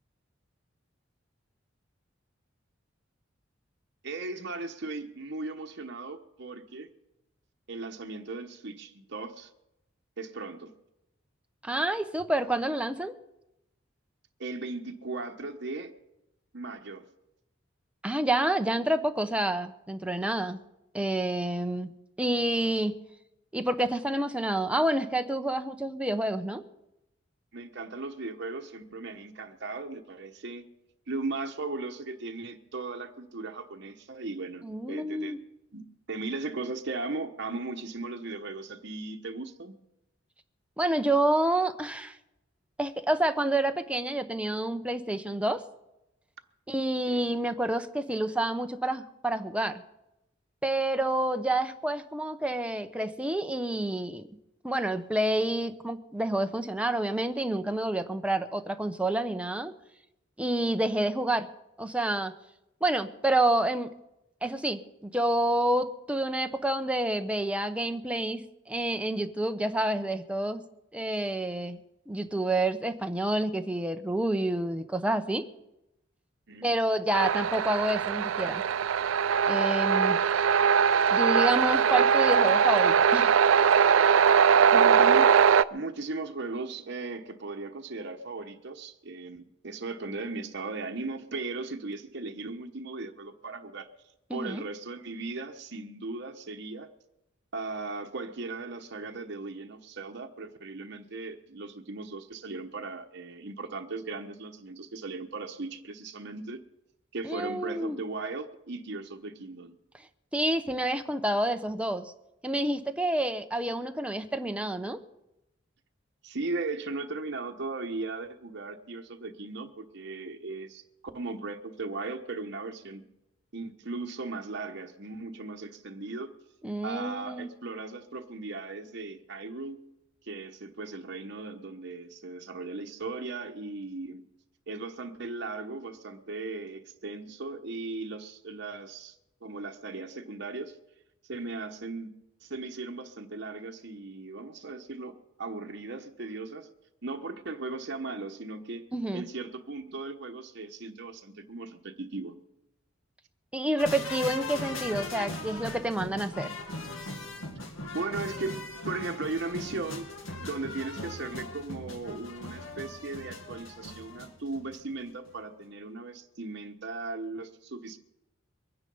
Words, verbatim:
Hey, Ismar, estoy muy emocionado porque el lanzamiento del Switch dos es pronto. Ay, súper. ¿Cuándo lo lanzan? El veinticuatro de mayo. Ah, ya, ya dentro de poco, o sea, dentro de nada. Eh, y, ¿y por qué estás tan emocionado? Ah, bueno, es que tú juegas muchos videojuegos, ¿no? Me encantan los videojuegos, siempre me han encantado, me parece lo más fabuloso que tiene toda la cultura japonesa y bueno, de, de- Mm. de- de miles de cosas que amo, amo muchísimo los videojuegos. ¿A ti te gustan? Bueno, yo, es que, o sea, cuando era pequeña yo tenía un PlayStation dos y me acuerdo que sí lo usaba mucho para, para jugar. Pero ya después como que crecí y bueno, el Play como dejó de funcionar obviamente y nunca me volví a comprar otra consola ni nada y dejé de jugar. O sea, bueno, pero em, eso sí, yo tuve una época donde veía gameplays en, en YouTube, ya sabes, de estos eh, YouTubers españoles que sí, de Rubius y cosas así, ¿Mm? pero ya tampoco hago eso ni siquiera. Em, digamos, ¿cuál es tu videojuego favorito? Muchísimos juegos eh, que podría considerar favoritos. Eh, eso depende de mi estado de ánimo, pero si tuviese que elegir un último videojuego para jugar por el Ujú. resto de mi vida, sin duda sería ah, cualquiera de las sagas de The Legend of Zelda, preferiblemente los últimos dos que salieron para eh, importantes, grandes lanzamientos que salieron para Switch precisamente, que fueron Breath of the Mm. Wild y Tears of the Kingdom. Sí, sí me habías contado de esos dos. Que me dijiste que había uno que no habías terminado, ¿no? Sí, de hecho no he terminado todavía de jugar Tears of the Kingdom porque es como Breath of the Wild, pero una versión incluso más larga, es mucho más extendido. Ah, Mm. exploras las profundidades de Hyrule, que es pues el reino donde se desarrolla la historia y es bastante largo, bastante extenso y los, las, como las tareas secundarias se me hacen, se me hicieron bastante largas y, vamos a decirlo, aburridas y tediosas. No porque el juego sea malo, sino que en Ujú. cierto punto del juego se siente bastante como repetitivo. ¿Y y repetitivo en qué sentido? O sea, ¿qué es lo que te mandan a hacer? Bueno, es que, por ejemplo, hay una misión donde tienes que hacerle como una especie de actualización a tu vestimenta para tener una vestimenta lo suficiente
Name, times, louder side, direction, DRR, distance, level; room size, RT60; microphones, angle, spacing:
voice 1, 4.0-6.9 7.7-9.5 10.2-10.7 14.4-15.9 16.5-17.1 27.5-30.7 31.1-35.4 35.7-39.7 47.1-47.2 76.5-76.7 81.9-82.0 84.7-85.4 85.7-93.9 94.3-96.9 97.5-106.6 107.1-109.8 116.2-120.8 121.1-123.0 123.5-126.3 126.8-129.8 130.2-134.2 134.7-139.1 139.4-140.8 141.3-142.1 142.4-146.7 147.0-148.9 149.1-152.4 157.9-160.1 160.4-168.0, right 3 dB, 60° right, 4 dB, 1.1 m, -37 dB
voice 2, 11.6-13.1 18.0-20.6 20.9-21.9 22.2-22.9 23.5-26.6 34.6-35.4 40.8-42.2 42.8-45.6 46.7-49.8 50.6-54.3 54.6-59.7 60.4-61.5 61.8-62.3 62.8-63.9 64.4-68.4 68.7-70.6 70.9-71.8 72.1-75.4 76.6-78.6 79.5-80.2 81.1-83.4 94.3-94.6 107.2-108.0 110.3-112.1 112.4-115.0 126.6-127.5 148.9-149.2 153.5-156.5, right 1 dB, 5° right, 7 dB, 0.8 m, -28 dB
sound 1, 77.1-85.6, right 7 dB, 85° right, 0.4 m, -21 dB
sound 2, 153.8-165.0 165.3-165.4, left 2 dB, 85° left, 2.2 m, -39 dB
23.0 x 9.8 x 5.4 m, 0.89 s
head